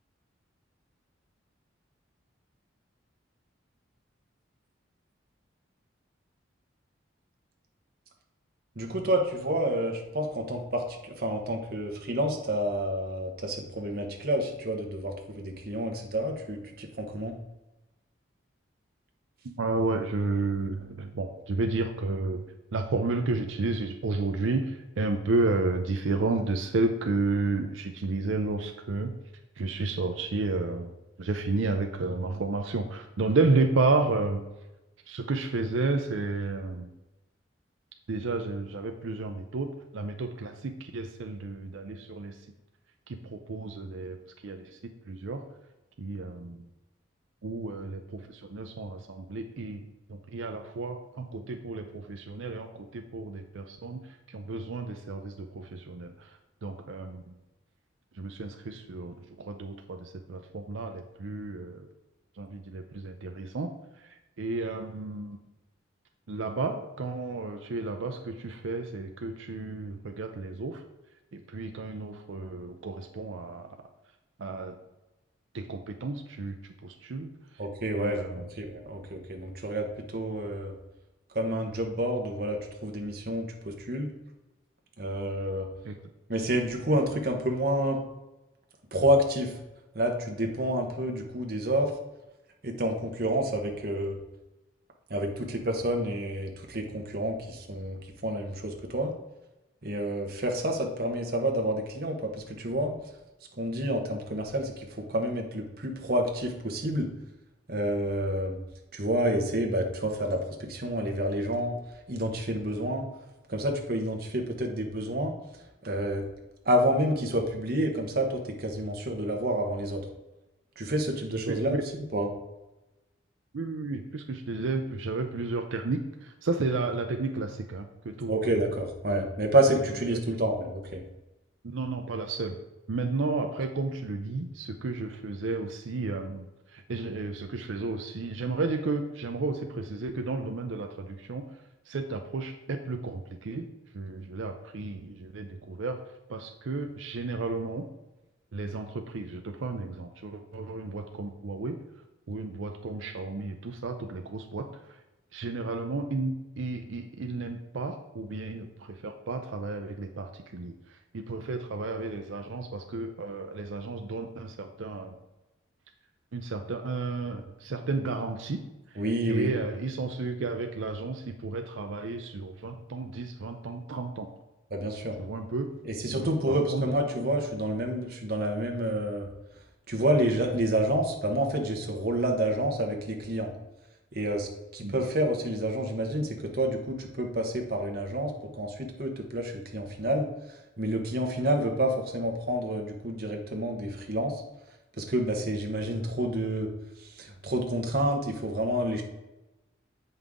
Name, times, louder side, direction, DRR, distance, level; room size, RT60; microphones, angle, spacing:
voice 1, 8.8-17.4 77.6-79.9 80.1-80.7 81.3-84.1 85.0-85.7 86.3-88.0 88.9-89.5 89.9-91.9 92.6-94.1 95.1-99.1 99.8-103.0 103.6-107.1 107.7-108.6 108.9-111.8 112.1-113.0 113.5-115.3 115.8-116.2 116.6-120.0 120.8-122.3 128.3-131.0 169.0-169.5 174.7-175.2 175.8-179.3 179.9-183.5 184.1-190.3 190.8-194.4 195.0-196.7 197.2-199.0, right 1 dB, 50° right, 2 dB, 1.1 m, -29 dB
voice 2, 19.4-22.5 22.7-29.1 29.6-34.4 35.1-36.9 38.1-42.4 43.1-44.2 44.4-44.8 45.1-45.4 46.0-46.6 47.4-56.3 56.6-57.3 58.1-61.9 62.4-63.7 64.0-65.4 66.3-70.8 71.3-73.7 74.4-74.7 75.5-77.3 77.9-78.5 85.8-86.0 121.5-121.8 123.5-128.6 129.1-129.3 130.1-130.2 131.6-132.5 132.9-141.4 141.9-143.7 143.9-146.0 146.3-147.8 148.5-151.8 152.3-155.0 155.3-165.1 166.3-168.6 168.9-174.3 175.2-175.7 176.1-176.9 184.8-185.0, right 3 dB, 90° right, 5 dB, 0.5 m, -32 dB
8.0 x 5.5 x 3.7 m, 1.0 s
head